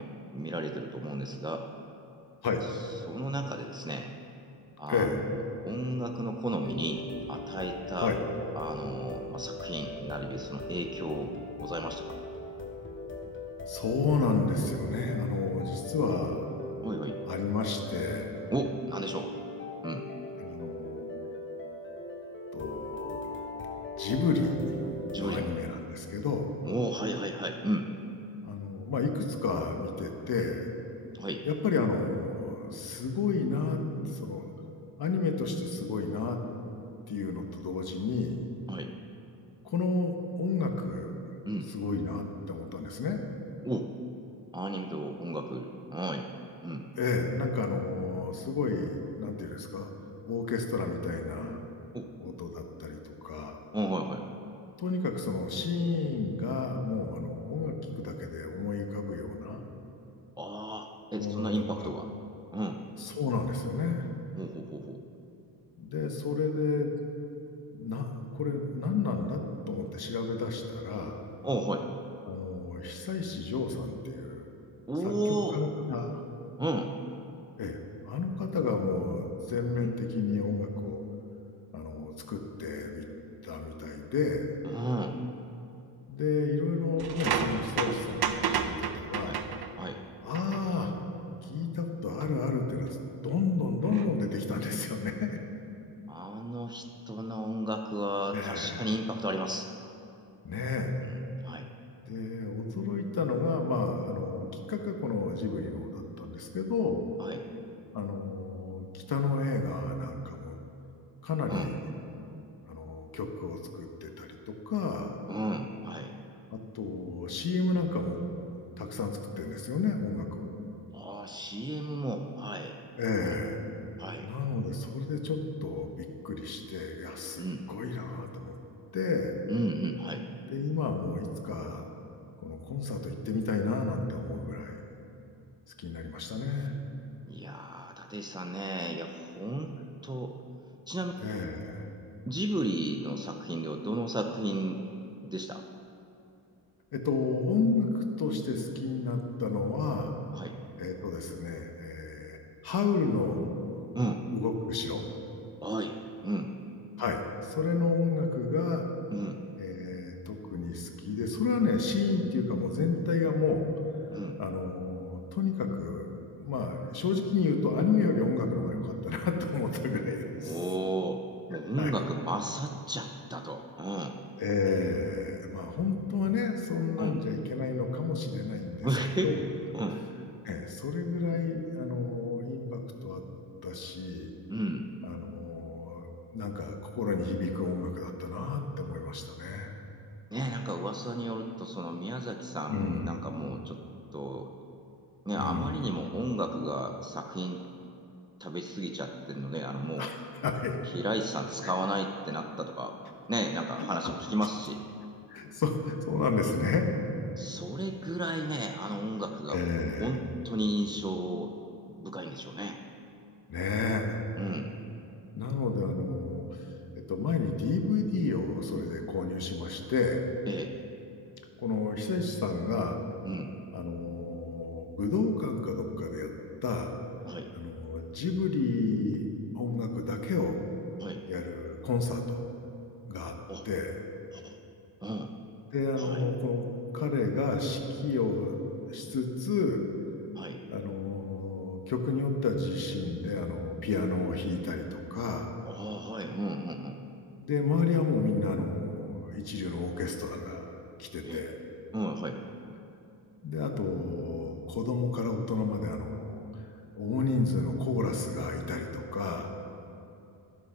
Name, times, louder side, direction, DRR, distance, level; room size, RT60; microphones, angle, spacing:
voice 1, 0.3-1.7 3.1-4.2 4.8-8.1 8.6-11.3 11.6-12.1 16.1-16.2 16.8-17.2 18.5-19.3 19.8-20.0 25.1-25.5 26.6-27.9 30.4-30.5 31.1-31.4 38.7-38.9 41.5-41.7 43.6-43.9 44.5-46.3 46.6-46.9 51.9-52.1 53.7-54.3 60.4-62.1 62.5-62.8 64.4-65.0 71.4-71.9 74.9-75.6 76.6-76.9 79.8-79.9 84.6-85.2 89.3-89.4 89.8-90.0 96.1-99.7 101.0-101.7 107.2-107.4 111.5-111.7 115.3-116.1 120.9-122.8 123.2-123.4 124.0-124.3 127.4-127.6 129.5-130.2 137.2-139.7 140.0-140.3 140.9-141.1 142.3-144.8 145.2-145.6 150.3-150.5 153.9-154.2 155.6-156.5 159.1-159.4 164.1-164.4 170.4-171.2 171.5-174.2 177.0-177.2 178.8-179.5 179.7-180.0 184.5-184.9 190.3-193.8 194.1-194.5 195.3-197.6 198.4-200.1 200.8-202.9 203.3-204.8 207.4-209.6 210.0-211.5 211.9-212.8 214.4-214.7 220.5-220.7 223.2-223.5 227.3-227.5 231.0-231.2 233.5-233.6 234.3-234.6 235.0-235.3 236.0-236.2 240.3-240.6 245.6-247.0 251.2-251.5 251.9-252.4, right 1 dB, 10° right, 3 dB, 0.6 m, -34 dB
voice 2, 4.9-5.2 8.0-8.2 13.7-16.5 17.3-18.3 20.4-21.1 22.5-23.1 24.0-24.6 25.1-26.5 28.4-30.7 31.4-33.8 34.1-34.4 35.0-36.4 37.1-38.4 39.6-41.2 41.7-43.2 47.0-49.9 50.2-51.6 52.2-53.6 54.8-59.6 61.2-61.9 63.0-64.1 65.8-66.9 67.7-69.4 69.7-71.2 72.3-74.5 75.0-75.1 75.5-76.2 77.6-77.8 78.0-81.0 81.7-83.0 83.4-84.5 86.1-89.4 90.2-90.9 91.4-93.0 93.2-95.4 98.3-98.9 100.4-100.9 102.1-107.0 107.9-110.6 111.2-111.8 112.7-115.2 116.5-118.3 118.8-120.6 123.0-123.6 124.2-128.6 128.9-129.3 130.5-131.9 132.4-134.8 135.8-136.7 141.2-141.8 146.9-150.1 150.8-152.4 152.6-153.5 154.3-155.0 157.0-158.8 159.6-163.7 164.4-166.1 166.4-170.6 171.8-172.0 174.4-179.5 180.4-183.2 183.6-184.3 185.0-189.7 192.7-193.1 195.4-195.9 200.0-200.2 200.4-200.8 201.6-201.7 205.3-206.9 209.5-210.1 213.5-214.2 215.3-216.4 217.1-220.2 221.6-223.0 223.7-226.3 226.6-226.9 227.5-229.3 229.5-230.6 231.3-232.5 233.1-233.3 233.6-234.0 235.7-236.6 236.9-238.6 238.9-239.8 240.7-245.6 247.4-250.7 251.0-251.6 253.4-256.5 256.9-259.5, left 4 dB, 55° left, 4 dB, 1.2 m, -31 dB
sound 1, 6.6-25.6, left 2 dB, 25° left, 1.2 m, -40 dB
sound 2, 87.0-89.9 90.3-90.6 92.2-92.3 93.8-94.1, right 7 dB, 60° right, 0.7 m, -32 dB
10.5 x 7.4 x 5.7 m, 2.7 s
cardioid pair, 75°, 44 cm